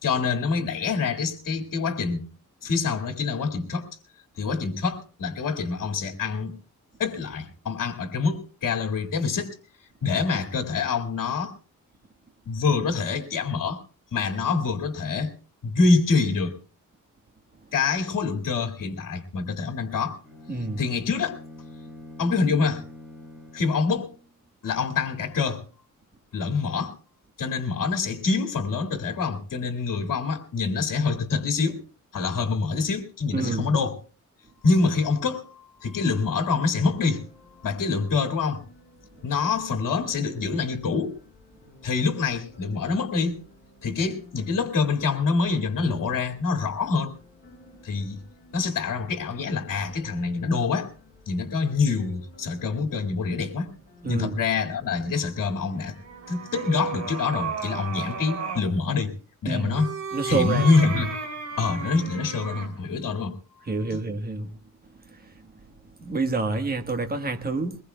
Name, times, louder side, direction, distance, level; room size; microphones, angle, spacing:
voice 1, 0.0-2.3 2.6-3.9 4.4-6.6 7.0-9.5 10.0-11.5 12.5-13.8 14.1-15.3 15.6-16.6 17.7-20.2 20.8-21.4 22.2-22.8 23.5-24.1 24.6-25.6 26.3-26.9 27.4-31.8 32.1-34.0 34.6-38.6 39.2-41.1 41.8-43.4 43.8-47.1 47.8-48.2 48.5-50.9 51.3-53.7 54.1-55.9 56.3-59.2 59.4-59.9 60.2-61.1 61.6-64.0, left 4 dB, 80° left, 2.1 m, -26 dB
Bowed string instrument, 20.2-24.3, left 2 dB, ahead, 7.6 m, -44 dB
voice 2, 20.5-20.8 33.3-33.7 54.0-54.4 59.4-59.7 60.1-60.7 63.7-64.5 66.0-67.8, right 3 dB, 30° right, 1.4 m, -27 dB
sound 1, 36.7-56.3, left 1 dB, 35° left, 7.5 m, -53 dB
sound 2, 55.7-58.7 59.6-62.8, right 6 dB, 60° right, 3.3 m, -34 dB
22.5 x 20.5 x 2.3 m
wide cardioid pair, 175°, 32 cm